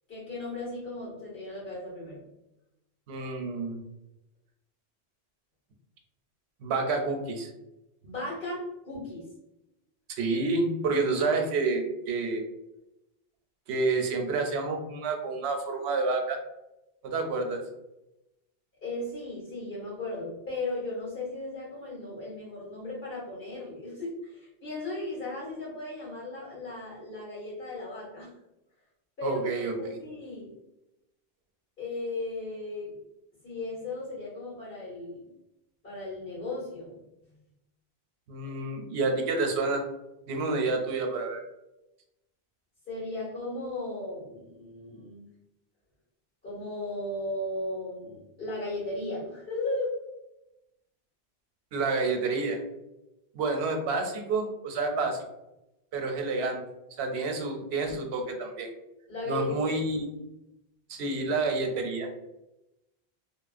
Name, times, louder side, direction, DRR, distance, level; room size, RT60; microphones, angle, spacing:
voice 1, 0.1-2.2 8.0-9.3 18.8-28.3 29.2-30.5 31.8-32.9 33.4-35.3 35.8-37.0 37.3-37.4 42.9-45.3 46.4-49.9 59.1-59.8, left 2 dB, 60° left, -6 dB, 1.6 m, -36 dB
voice 2, 3.1-3.8 6.6-7.5 10.2-12.4 13.7-16.4 17.0-17.6 29.2-30.0 38.3-39.8 40.3-41.4 51.7-52.6 53.3-55.2 55.9-56.6 57.0-58.7 59.3-60.1 60.9-62.1, right 3 dB, 90° right, 3 dB, 0.8 m, -29 dB
2.8 x 2.1 x 2.4 m, 0.92 s
omnidirectional pair, 1.1 m